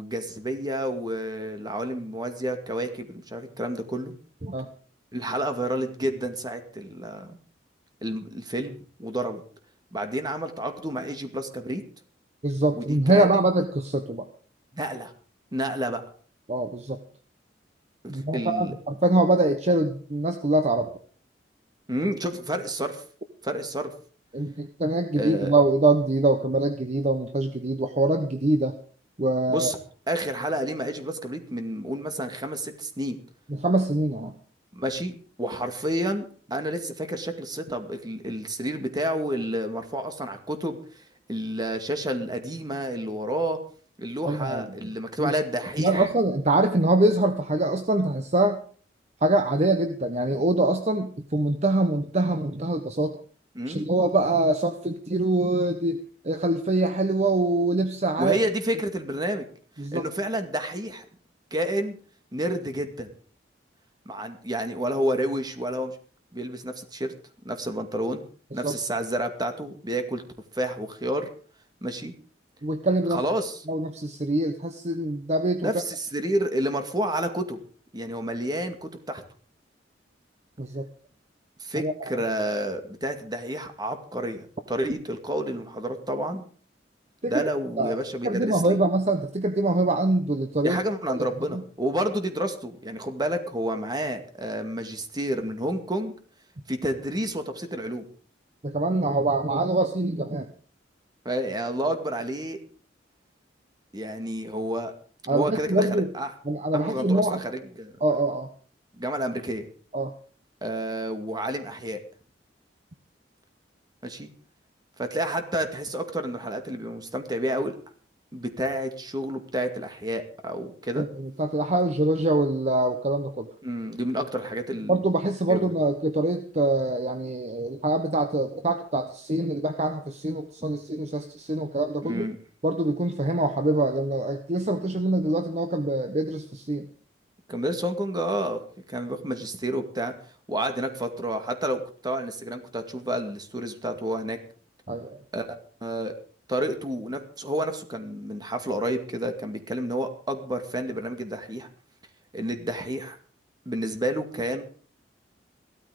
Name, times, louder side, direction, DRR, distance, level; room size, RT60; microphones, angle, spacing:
voice 1, 0.0-4.1 5.1-7.4 8.0-9.4 9.9-11.8 12.7-13.4 14.7-15.1 15.5-16.0 18.0-18.7 21.9-23.0 23.4-23.9 25.2-25.5 29.5-29.8 30.1-33.2 34.7-41.0 41.3-43.6 44.0-46.1 50.3-50.4 53.6-53.9 58.2-59.5 59.9-61.0 61.5-62.0 62.3-63.1 64.1-66.0 66.3-67.1 67.4-68.2 68.5-70.2 70.5-71.3 71.8-72.1 73.1-73.6 75.6-77.6 77.9-79.2 81.6-86.4 87.2-88.8 90.6-96.1 96.7-98.1 101.2-102.6 103.9-104.9 105.3-106.3 106.7-107.9 109.0-109.6 110.6-112.0 114.0-114.3 115.0-117.7 118.3-121.1 123.6-125.0 125.5-125.7 132.0-132.4 137.5-138.6 138.9-140.1 140.5-144.4 145.3-145.5 145.8-146.1 146.5-151.7 152.3-153.2 153.7-154.6, right 1 dB, 25° right, 7 dB, 2.2 m, -30 dB
voice 2, 12.4-14.2 16.5-17.0 18.1-20.9 24.3-28.8 29.2-29.7 33.5-34.3 44.2-44.9 45.2-45.3 45.8-48.6 49.2-53.2 53.7-56.0 56.2-58.4 59.8-60.0 68.6-68.7 72.6-73.2 73.7-75.7 80.6-80.9 81.8-82.1 87.2-87.5 87.8-88.0 88.2-90.8 91.1-91.2 91.5-91.6 98.6-100.5 105.3-106.1 106.4-107.4 108.0-108.5 109.9-110.1 121.0-123.5 124.9-132.3 132.6-136.9 144.9-145.2, right 2 dB, 40° right, 8 dB, 1.1 m, -24 dB
16.0 x 13.5 x 5.0 m, 0.42 s
head